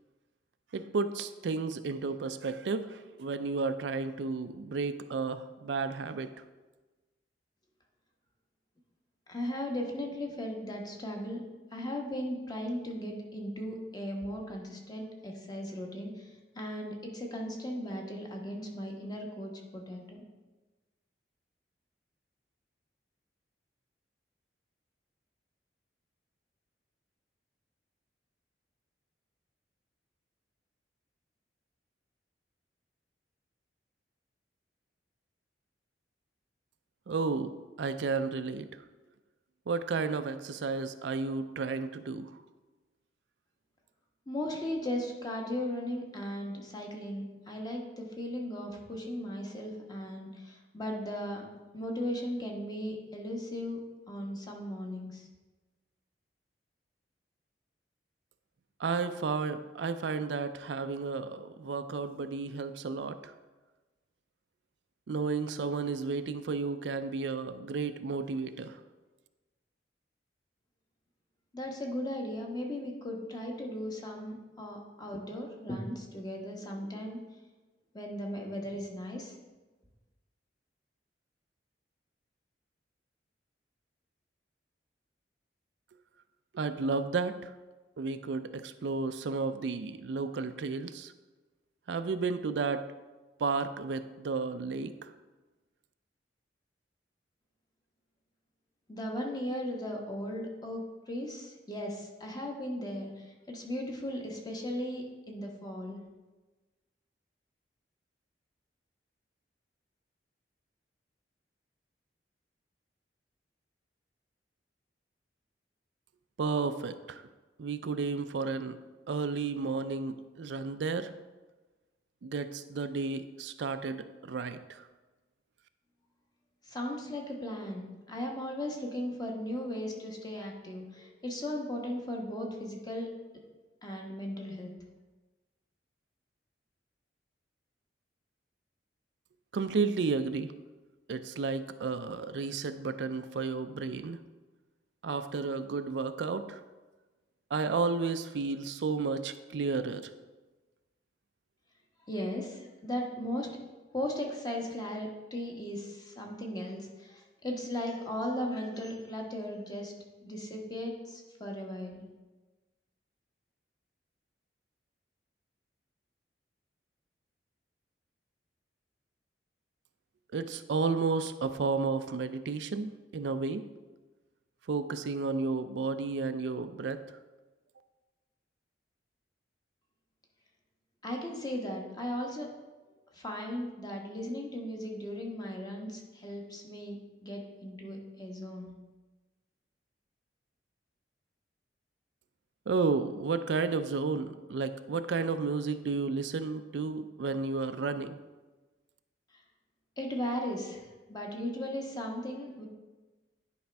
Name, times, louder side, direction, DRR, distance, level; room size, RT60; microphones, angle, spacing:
voice 1, 0.7-6.3 37.1-37.5 37.8-38.7 39.7-42.3 58.8-63.2 65.1-68.8 86.5-87.5 88.0-91.1 91.9-92.8 93.4-95.1 116.4-117.2 117.6-118.8 119.1-121.1 122.2-124.8 139.5-140.5 141.1-144.2 145.0-146.6 147.5-150.1 170.3-173.6 174.7-177.0 192.7-198.2, right 4 dB, 75° right, 10 dB, 0.4 m, -32 dB
voice 2, 9.3-11.4 11.7-20.2 44.3-51.5 51.7-53.8 54.1-55.3 71.5-77.2 77.9-79.3 98.9-106.0 126.6-133.1 133.8-134.8 152.1-153.6 153.9-159.9 160.2-162.1 181.0-182.5 183.1-188.7 200.0-202.7, left 1 dB, 25° left, 1 dB, 1.1 m, -37 dB
10.5 x 5.0 x 3.4 m, 1.2 s
head